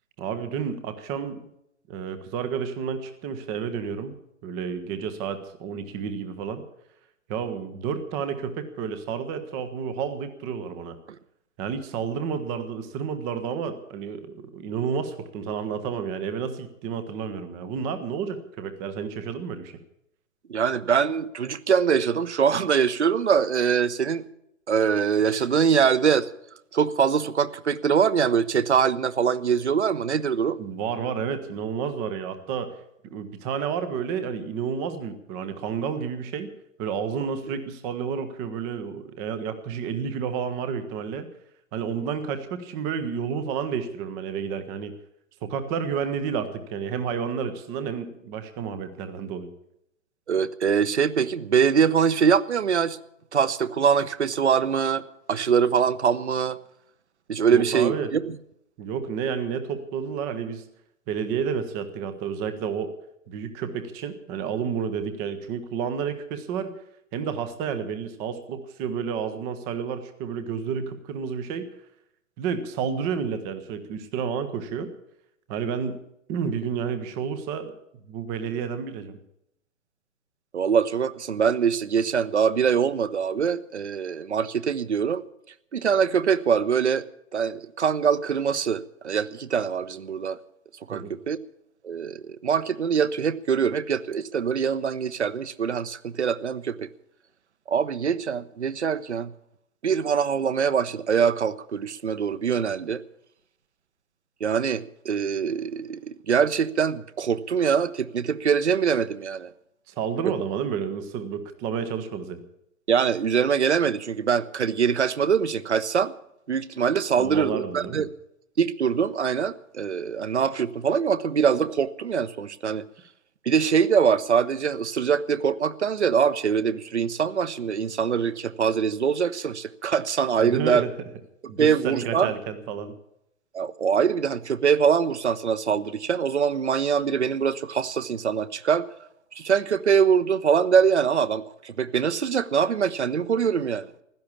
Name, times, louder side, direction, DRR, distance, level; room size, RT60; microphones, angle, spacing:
voice 1, 0.2-1.4 1.9-6.6 7.3-11.0 11.6-19.7 30.6-32.7 33.1-36.5 36.8-41.3 41.7-44.9 45.4-49.5 57.5-58.1 58.8-60.6 61.1-62.9 63.3-66.7 67.1-71.7 72.4-74.9 75.5-76.0 76.3-77.7 78.1-79.2 90.9-91.1 109.9-112.4 117.2-118.0 130.4-130.9 131.5-133.0, right 7 dB, 10° right, 10 dB, 0.5 m, -30 dB
voice 2, 20.5-24.2 24.7-26.3 26.7-30.6 50.3-53.0 53.3-55.0 55.3-56.6 57.3-58.4 80.5-85.2 85.7-87.0 87.3-90.4 90.9-91.4 91.8-96.9 97.7-99.3 99.8-103.0 104.4-109.5 112.9-116.1 116.5-118.1 118.6-122.8 123.4-130.8 131.6-132.3 133.5-138.9 139.3-143.9, right 7 dB, 60° right, 14 dB, 1.0 m, -23 dB
16.0 x 12.5 x 7.2 m, 0.78 s
figure-of-eight pair, 125°, 39 cm